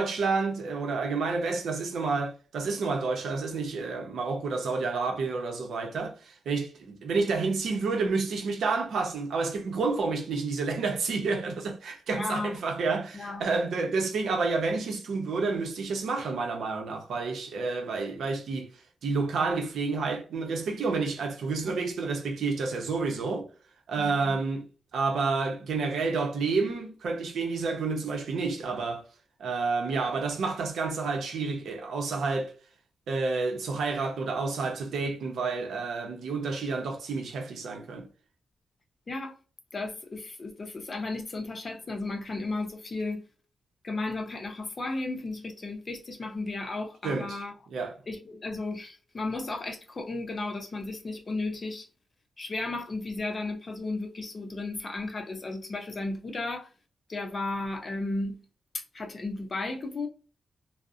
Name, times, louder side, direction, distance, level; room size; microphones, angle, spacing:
voice 1, 0.0-18.7 19.0-23.5 23.9-24.6 24.9-29.0 29.4-32.5 33.1-38.0 47.0-47.4 47.7-48.0, right 4 dB, 85° right, 0.6 m, -29 dB
voice 2, 12.1-12.6 13.1-13.4 21.6-21.9 24.0-24.4 39.1-39.4 39.7-43.2 43.8-47.5 48.1-51.9 52.4-56.7 57.1-58.4 58.7-60.1, left 2 dB, 30° left, 0.5 m, -34 dB
2.5 x 2.0 x 2.4 m
wide cardioid pair, 140°, 0 cm